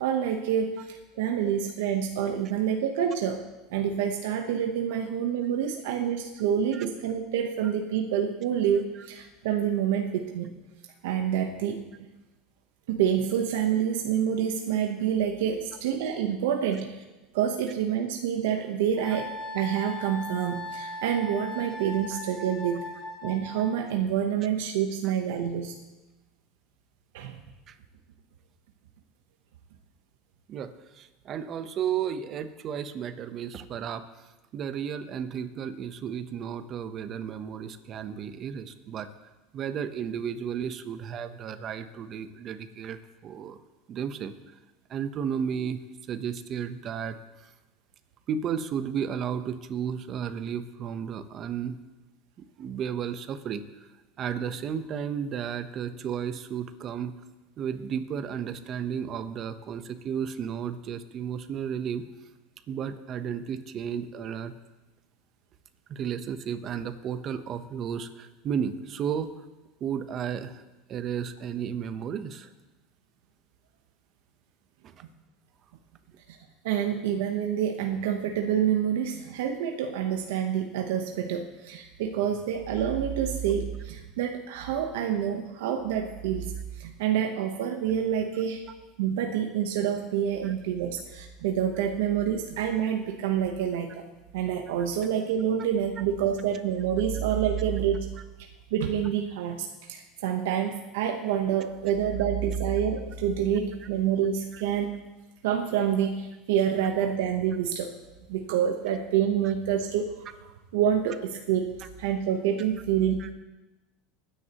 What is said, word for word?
or like a families, friends, or even like a culture. And if I start deleting my own memories, I get slowly disconnected from the people who live from the moment with me. And that the painful families memories might be like a still a important because it reminds me that where I, I have come from and what my parents struggled with and how my environment shapes my values. Yeah, and also yet choice matter means perhaps the real ethical issue is not uh, whether memories can be erased, but whether individuals should have the right to de- dedicate for themselves. Antonomy suggested that people should be allowed to choose a relief from the unbearable suffering. At the same time, that uh, choice should come with deeper understanding of the consequences, not just emotional relief, but identity change, alert relationship, and the portal of lost meaning. So, would I erase any memories? And even when the uncomfortable memories help me to understand the others better because they allow me to say that how I know how that feels and I offer real like a empathy instead of be a empty words. Without that memories I might become like a lighter and I also like a loneliness because that memories are like a bridge between the hearts. Sometimes I wonder whether the desire to delete memories can come from the fear rather than the wisdom, because that pain makes us to want to escape and forgetting feeling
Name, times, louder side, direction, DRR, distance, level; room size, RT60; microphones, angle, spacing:
voice 1, 0.0-3.4 3.7-10.5 11.0-11.8 12.9-16.9 17.3-22.9 23.2-25.7 27.1-27.4 76.6-88.6 89.0-94.0 94.3-98.1 98.7-104.9 105.4-107.9 108.3-111.7 112.0-113.3, right 9 dB, 85° right, 3 dB, 1.0 m, -27 dB
Wind instrument woodwind instrument, 19.0-23.8, equal, 40° left, 4.3 m, -38 dB
voice 2, 30.5-34.2 34.5-39.1 39.5-43.6 43.9-44.3 44.9-45.8 46.1-47.2 48.3-51.8 52.6-53.9 54.2-57.2 57.6-62.1 62.7-64.5 65.9-69.4 69.8-72.5 74.8-74.9 90.4-90.5 104.5-104.6 109.4-109.5 113.2-113.3, right 8 dB, 40° right, 10 dB, 1.0 m, -33 dB
21.0 x 10.0 x 3.0 m, 1.1 s
supercardioid pair, 120°, 0 cm